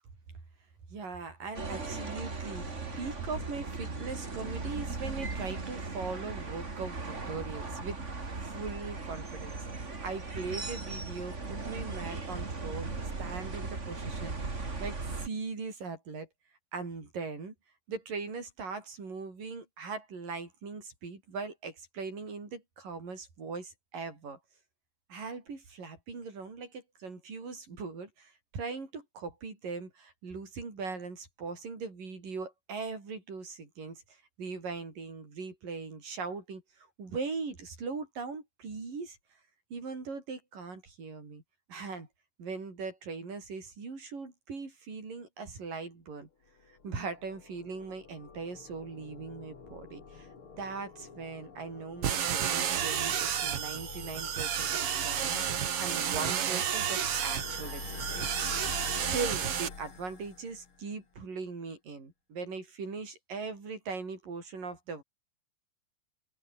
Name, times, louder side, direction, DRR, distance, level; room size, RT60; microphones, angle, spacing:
voice 1, 0.9-12.9 13.2-14.4 14.8-16.3 16.7-17.5 17.9-24.4 25.1-39.2 39.7-41.4 41.7-42.1 42.4-46.3 46.7-50.3 50.6-65.0, right 4 dB, 75° right, 8.0 m, -40 dB
sound 1, 1.5-15.3, right 3 dB, 20° right, 2.7 m, -38 dB
sound 2, 46.6-60.8, left 5 dB, 40° left, 3.8 m, -46 dB
sound 3, 52.0-59.7, right 9 dB, 50° right, 2.2 m, -31 dB
open air
omnidirectional pair, 3.9 m